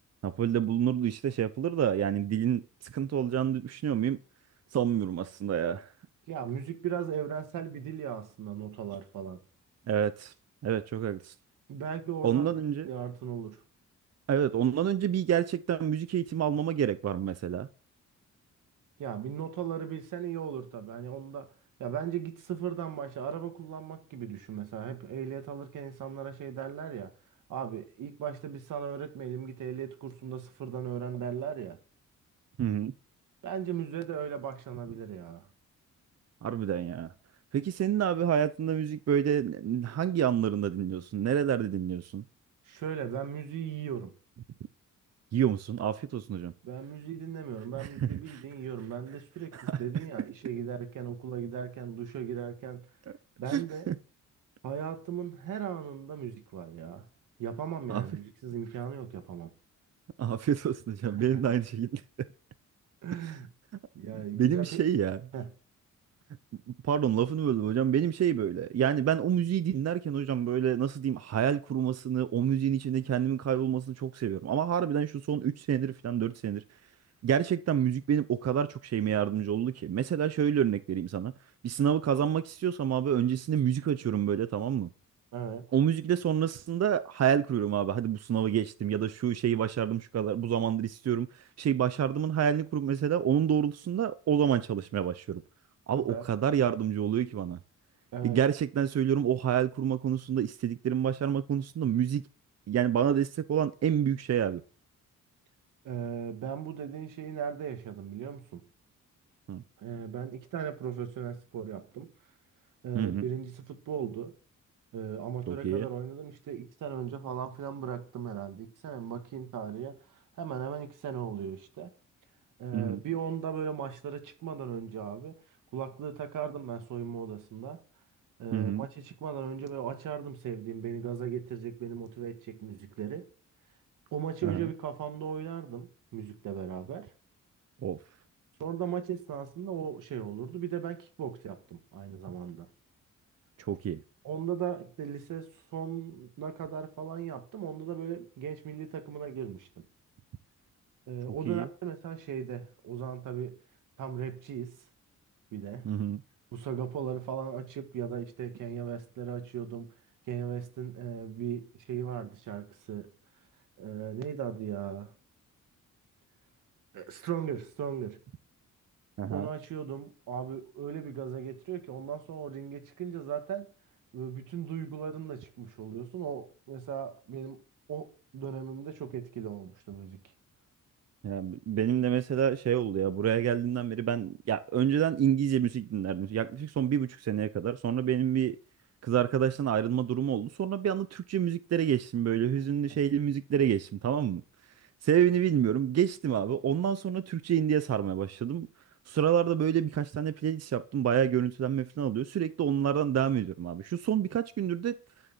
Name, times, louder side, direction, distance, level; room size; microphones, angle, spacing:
voice 1, 0.2-4.2 4.7-5.9 9.9-10.3 10.6-11.3 12.2-12.9 14.3-17.7 32.6-32.9 36.4-37.1 37.5-42.2 45.3-46.5 47.7-48.4 49.5-49.8 53.5-54.0 57.9-58.0 60.2-62.0 64.1-65.2 66.8-76.6 77.2-81.3 81.6-84.9 85.7-95.4 95.9-97.6 98.2-102.2 102.7-104.6 109.5-109.6 112.9-113.2 115.5-115.9 122.7-123.0 128.5-128.9 134.4-134.7 137.8-138.0 143.7-144.0 151.5-151.7 155.8-156.2 169.2-169.5 181.2-188.6 189.0-194.4 195.0-198.7 199.1-205.0, right 9 dB, 55° right, 0.8 m, -28 dB
voice 2, 6.3-9.4 11.7-12.5 12.8-13.6 19.0-21.5 21.8-27.1 27.5-31.8 33.4-35.5 42.7-44.1 46.6-52.9 53.4-53.9 54.6-57.1 57.4-59.5 61.1-61.6 63.0-63.5 63.9-64.8 65.3-65.5 83.2-83.7 85.3-85.7 96.0-96.3 98.1-98.4 105.8-108.6 109.8-112.1 112.8-114.4 114.9-120.0 120.4-121.9 122.6-125.4 125.7-127.8 128.4-133.3 134.1-137.1 138.6-142.7 144.2-149.8 151.1-153.6 154.0-154.8 155.5-155.9 156.5-159.9 160.3-163.1 163.8-165.1 166.9-168.2 169.3-173.7 174.1-177.6 177.9-180.2, right 8 dB, 90° right, 1.9 m, -37 dB
12.5 x 6.9 x 7.4 m
cardioid pair, 100°, 31 cm